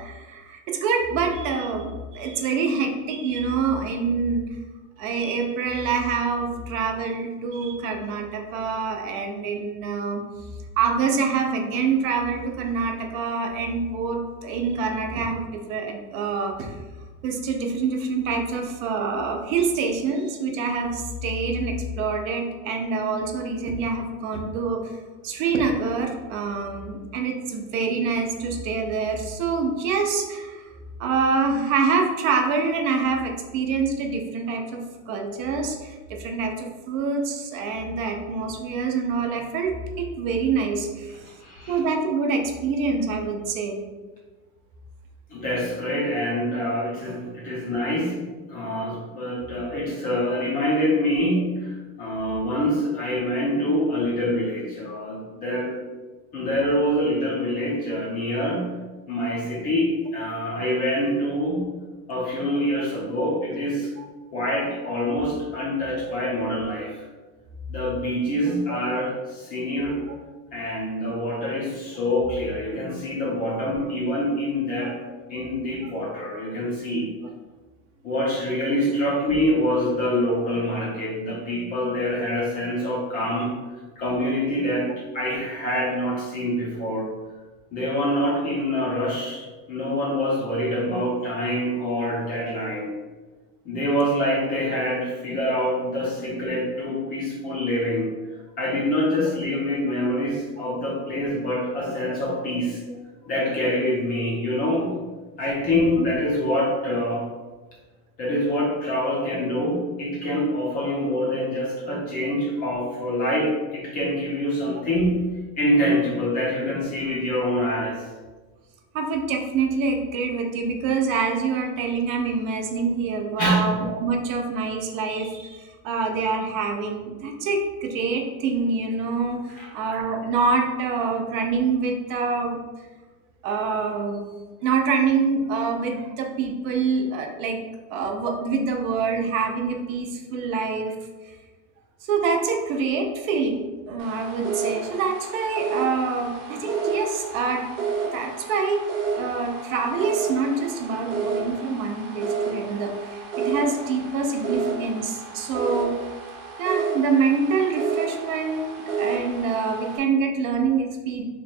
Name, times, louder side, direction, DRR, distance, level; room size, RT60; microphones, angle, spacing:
voice 1, 0.0-4.5 5.0-10.2 10.8-16.7 17.2-24.9 25.2-30.6 31.0-41.1 41.7-43.8 68.7-68.8 74.8-75.0 75.8-75.9 114.8-114.9 118.9-132.6 133.4-134.2 134.6-137.6 137.9-140.9 142.0-147.7 148.1-148.8 149.2-155.9 156.6-161.2, right 4 dB, 65° right, 4 dB, 0.7 m, -26 dB
voice 2, 41.2-41.8 45.3-55.8 56.3-58.8 59.1-61.7 62.1-63.9 64.3-67.0 67.7-70.0 70.5-74.9 75.3-77.1 78.0-83.5 84.0-87.1 87.7-92.9 93.6-102.8 103.3-105.0 105.4-107.3 108.2-118.1 123.4-123.8 129.6-129.7, left 1 dB, 20° left, -4 dB, 0.4 m, -25 dB
sound 1, 144.0-160.0, right 6 dB, 85° right, 1.0 m, -30 dB
3.1 x 2.2 x 4.2 m, 1.3 s
cardioid pair, 170°, 42 cm